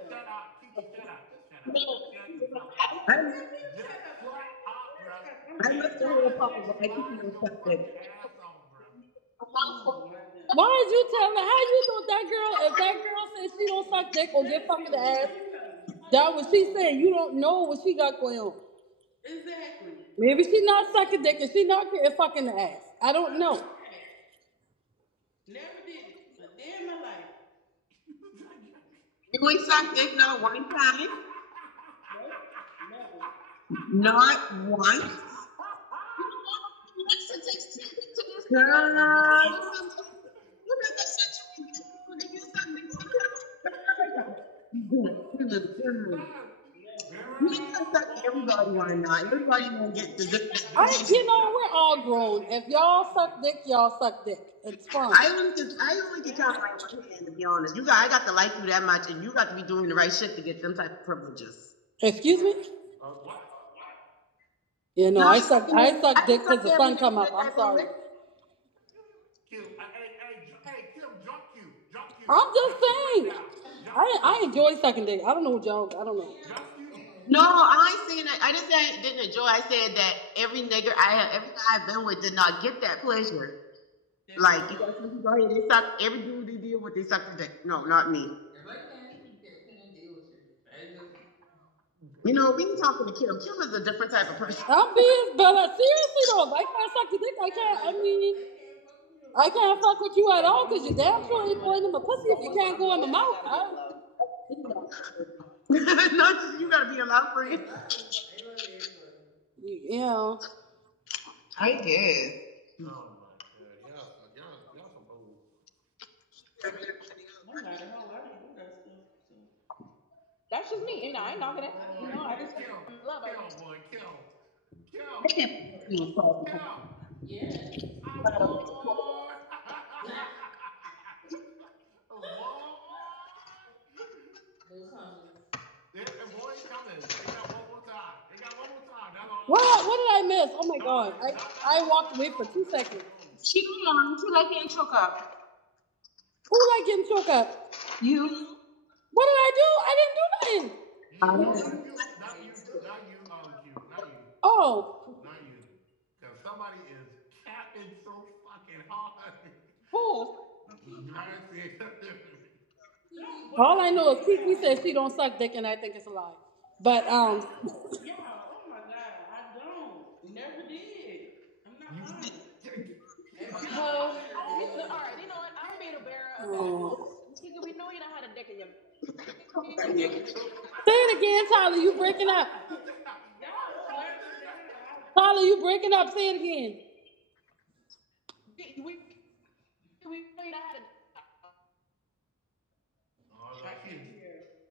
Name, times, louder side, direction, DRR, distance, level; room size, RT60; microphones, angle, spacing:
voice 1, 0.0-2.3 2.5-2.9 3.7-5.2 5.7-8.9 28.1-29.0 29.8-37.1 38.2-38.3 38.9-40.4 40.7-43.4 43.7-43.8 44.2-44.3 44.8-46.8 47.1-49.5 50.7-53.3 63.0-63.5 68.7-72.3 72.6-73.5 73.8-74.4 76.4-77.0 91.0-91.1 91.4-91.7 92.0-92.6 94.2-95.7 96.6-97.2 104.8-104.9 112.8-115.4 120.8-122.2 122.6-122.8 123.2-124.2 124.9-125.3 126.5-126.9 128.0-134.4 135.9-139.6 140.8-142.7 143.0-143.4 151.1-154.3 155.2-155.6 156.2-159.5 159.8-159.9 160.7-162.4 167.3-167.4 171.9-172.1 172.6-172.9 173.3-175.2 175.6-176.1 180.3-184.9 193.3-194.0, right 4 dB, 85° right, 6 dB, 1.4 m, -43 dB
voice 2, 1.7-2.0 2.3-3.3 5.6-6.5 6.8-7.3 7.7-7.8 9.5-10.0 11.1-11.2 12.7-12.8 29.3-31.1 33.9-35.0 36.5-36.6 37.0-37.9 38.3-39.9 40.7-40.9 41.2-41.3 41.6-43.3 43.6-44.2 44.7-46.2 47.4-51.1 54.9-61.5 65.2-67.0 67.4-67.9 77.3-83.5 84.4-88.3 92.2-94.5 95.0-95.1 96.2-96.3 103.0-103.1 104.6-105.2 105.7-107.6 108.1-108.2 108.6-108.7 110.4-110.5 111.1-111.2 111.6-112.3 112.8-112.9 116.6-117.3 125.4-125.5 125.9-126.4 128.2-128.5 128.8-129.2 143.4-145.1 146.5-146.7 148.0-148.6 151.2-151.8 172.2-172.3 179.2-180.3, left 5 dB, 65° left, 10 dB, 0.6 m, -25 dB
voice 3, 2.7-7.1 9.5-11.3 12.5-12.6 14.4-15.9 19.2-20.1 23.2-24.1 25.5-27.3 29.7-30.0 30.4-30.5 32.1-32.3 32.8-33.2 37.3-37.4 43.7-44.4 46.7-47.3 49.9-51.4 56.1-56.8 62.2-62.6 63.5-64.0 65.6-65.8 76.0-76.1 84.3-84.9 89.1-89.4 117.4-119.5 121.7-122.8 129.8-129.9 139.3-139.7 141.3-141.4 155.1-155.5 163.2-164.7 166.9-171.3 171.6-172.6 175.2-176.9 177.4-177.6 178.6-178.7 180.9-182.8 183.4-185.1 186.2-186.3 189.8-190.0 193.6-194.5, left 2 dB, 45° left, 2 dB, 1.7 m, -44 dB
voice 4, 10.5-15.3 16.1-18.5 20.2-22.7 23.0-23.6 39.4-39.5 50.8-54.4 54.6-55.1 62.0-62.5 65.0-67.8 72.3-73.3 74.0-76.3 94.7-98.4 99.3-103.7 109.6-110.4 139.5-141.3 141.6-142.3 142.6-142.8 146.5-147.4 149.1-150.6 154.4-154.8 163.6-166.3 166.8-167.4 176.4-176.9 180.9-182.4 185.2-186.7, right 5 dB, 25° right, 12 dB, 0.4 m, -23 dB
voice 5, 12.3-14.0 16.0-16.7 20.3-21.0 47.1-47.6 69.6-69.7 73.6-73.8 76.2-77.3 84.4-85.0 88.5-89.1 89.4-91.2 91.5-91.6 97.5-99.9 101.1-101.7 106.6-106.8 107.4-109.3 125.7-125.9 127.2-127.7 130.0-130.2 132.2-132.4 132.9-133.0 134.6-135.3 140.9-141.4 151.2-152.9 160.8-161.0 163.1-164.8 173.4-174.0 174.3-175.4 181.9-182.2 183.7-183.9, equal, ahead, -8 dB, 4.1 m, -46 dB
voice 6, 100.3-104.0 111.6-112.1 119.8-119.9 120.5-121.7 122.0-122.5 122.9-123.5 125.9-126.1 127.2-128.6 133.4-133.6 134.0-134.1 135.5-135.6 137.0-137.6 138.6-138.7 139.5-139.9 141.4-142.2 142.8-142.9 145.1-145.2 147.1-147.4 147.7-148.0 150.4-150.7 159.9-160.3 165.3-165.8 166.6-166.9 168.9-169.0 173.7-174.3 174.5-177.0 177.4-178.7 179.6-180.1 181.5-181.6 188.5-189.0 190.0-190.9 191.1-191.5, left 2 dB, 25° left, 8 dB, 0.7 m, -37 dB
9.5 x 7.2 x 7.2 m, 1.1 s
head